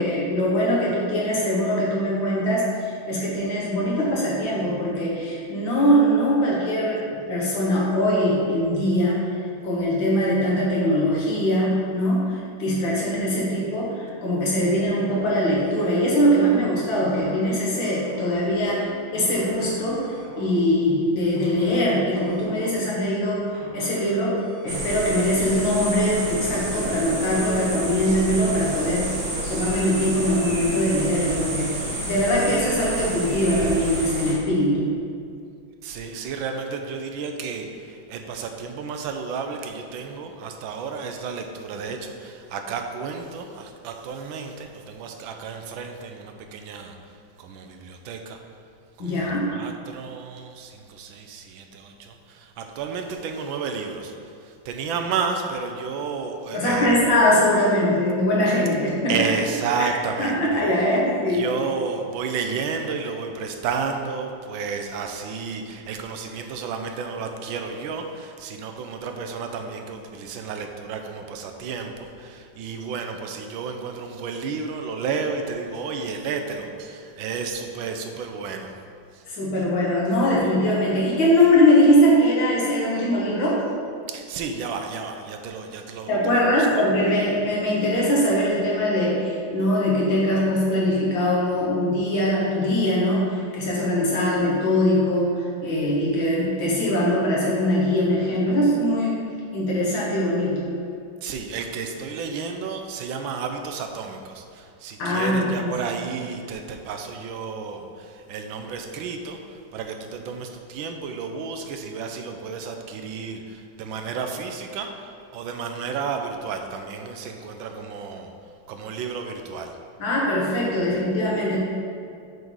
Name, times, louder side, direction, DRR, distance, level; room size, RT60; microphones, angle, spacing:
voice 1, 0.0-7.0 7.3-9.2 9.6-18.9 19.1-29.1 29.5-34.9 49.0-49.5 56.5-59.3 59.8-59.9 60.2-61.4 79.3-83.6 86.1-99.2 99.5-100.7 105.0-105.8 120.0-121.6, equal, 75° left, -5 dB, 2.2 m, -22 dB
sound 1, 15.1-15.3 15.6-16.7 16.9-17.5 17.8-18.9 19.1-19.7 20.0-20.8 21.3-21.9 22.2-23.0 23.5-24.1 24.4-25.2 25.7-26.3 26.6-27.4 27.9-28.5 28.8-29.9 30.1-30.7 31.0-31.2, right 1 dB, 45° right, 0.6 m, -43 dB
sound 2, 24.7-34.3, right 1 dB, 60° right, 1.9 m, -30 dB
voice 2, 35.8-47.0 47.4-48.4 49.0-54.1 54.4-57.0 59.1-61.0 61.3-78.7 79.1-79.2 84.1-86.8 101.2-118.3 118.7-119.8, right 5 dB, 85° right, 5 dB, 1.4 m, -32 dB
7.6 x 3.9 x 4.6 m, 2.4 s
omnidirectional pair, 2.1 m